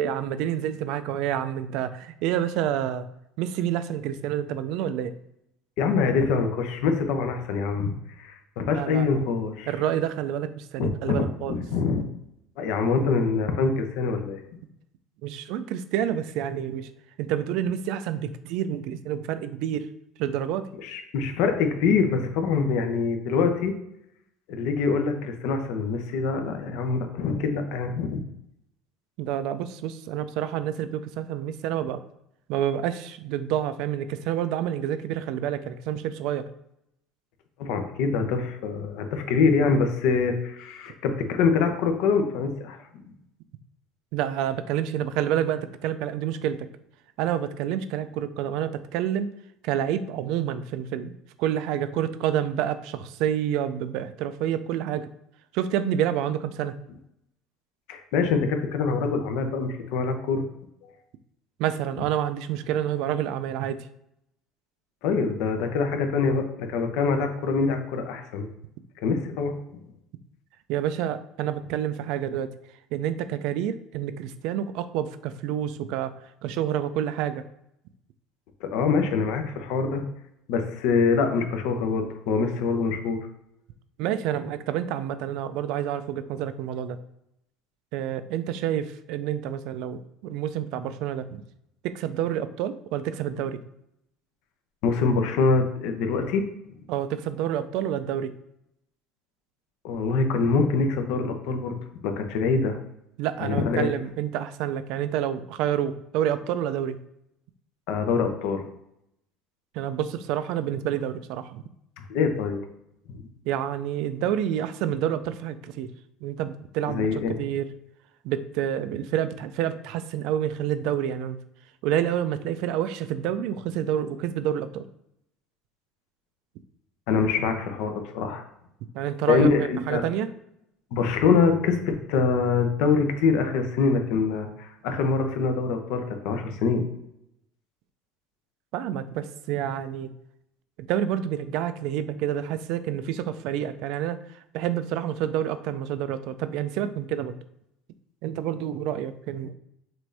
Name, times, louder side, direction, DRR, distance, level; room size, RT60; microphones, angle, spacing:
voice 1, 0.0-3.1 3.4-5.1 8.7-9.2 9.7-11.6 15.2-16.9 17.2-19.9 20.2-20.7 29.2-32.0 32.5-36.5 44.1-46.7 47.2-49.3 49.6-51.1 51.4-55.1 55.5-56.8 61.6-63.8 70.7-72.5 72.9-76.1 76.4-77.4 84.0-87.0 87.9-91.4 91.8-93.6 96.9-98.3 103.2-107.0 109.7-111.6 113.5-115.9 116.2-117.7 118.2-121.4 121.8-124.8 128.9-130.3 138.7-140.1 140.8-147.3 148.2-149.5, right 10 dB, 65° right, 12 dB, 0.4 m, -28 dB
voice 2, 5.8-9.7 10.8-12.0 12.6-14.4 20.8-23.7 24.5-28.2 37.6-43.1 57.9-60.4 60.8-60.9 65.0-68.5 69.0-69.5 78.6-80.0 80.5-83.3 94.8-96.4 99.8-101.7 102.0-102.8 103.4-103.9 107.9-108.7 112.1-112.6 113.1-113.2 116.9-117.4 127.1-128.4 129.3-130.0 130.9-136.8, left 5 dB, 70° left, 6 dB, 0.8 m, -24 dB
5.9 x 2.6 x 3.4 m, 0.79 s
cardioid pair, 165°, 0 cm